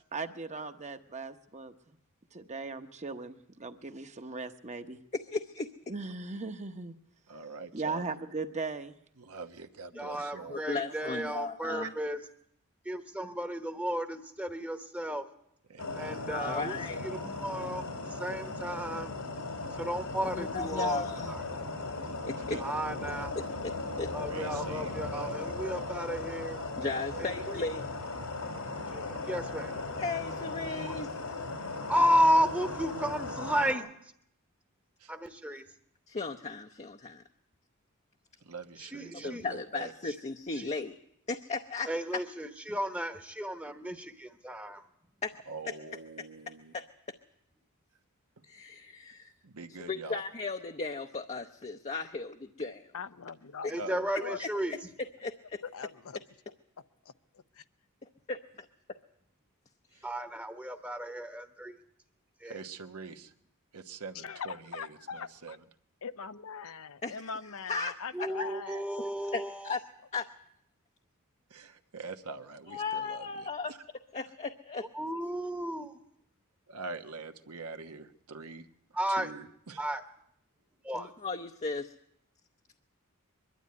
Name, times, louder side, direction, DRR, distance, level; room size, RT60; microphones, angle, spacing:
voice 1, 0.1-2.0 2.3-5.0 5.9-6.9 7.7-9.0 16.7-16.8, right 3 dB, 30° right, 7 dB, 1.1 m, -38 dB
voice 2, 5.1-5.7 10.5-11.9 16.3-17.0 20.2-21.3 22.3-22.6 23.4-23.7 24.0-24.1 26.8-27.8 30.0-31.2 36.1-37.2 39.1-41.0 41.3-42.2 45.2-45.3 46.7-46.8 48.5-49.3 49.9-52.9 54.4-54.5 55.2-55.6 58.3-58.7 67.0-67.3 67.7-68.3 69.0-69.1 69.3-69.8 70.1-70.3 72.7-73.7 74.1-74.9 80.9-81.9, left 4 dB, 30° left, 3 dB, 0.8 m, -36 dB
voice 3, 7.3-8.2 9.2-10.6 11.8-11.9 15.7-16.3 22.4-23.3 24.3-25.9 26.8-27.6 28.7-28.9 35.0-35.1 38.4-39.9 45.5-46.7 48.4-48.5 49.4-50.2 53.7-54.1 59.9-60.1 62.4-63.3 63.7-65.6 68.6-68.8 71.5-73.8 75.1-75.2 76.7-79.9, right 4 dB, 75° right, 7 dB, 1.2 m, -45 dB
voice 4, 10.0-12.2 12.8-15.2 15.9-17.9 18.2-19.1 19.8-21.4 22.6-23.3 24.1-26.6 27.2-27.6 28.9-29.7 30.9-31.0 31.9-33.9 35.1-35.6 38.9-39.4 41.9-44.8 53.7-54.8 60.0-61.8 62.4-62.5 68.1-69.7 74.9-76.0 78.9-79.3 79.8-80.0 80.8-81.1, equal, 5° right, 8 dB, 1.1 m, -33 dB
sound 1, 15.8-33.8, left 3 dB, 90° left, 3.2 m, -37 dB
voice 5, 52.9-53.8 54.2-54.4 55.7-56.2 57.0-57.6 64.1-65.6 66.0-68.8 69.2-69.3, left 6 dB, 70° left, 12 dB, 0.7 m, -41 dB
22.5 x 12.5 x 9.5 m, 0.74 s
head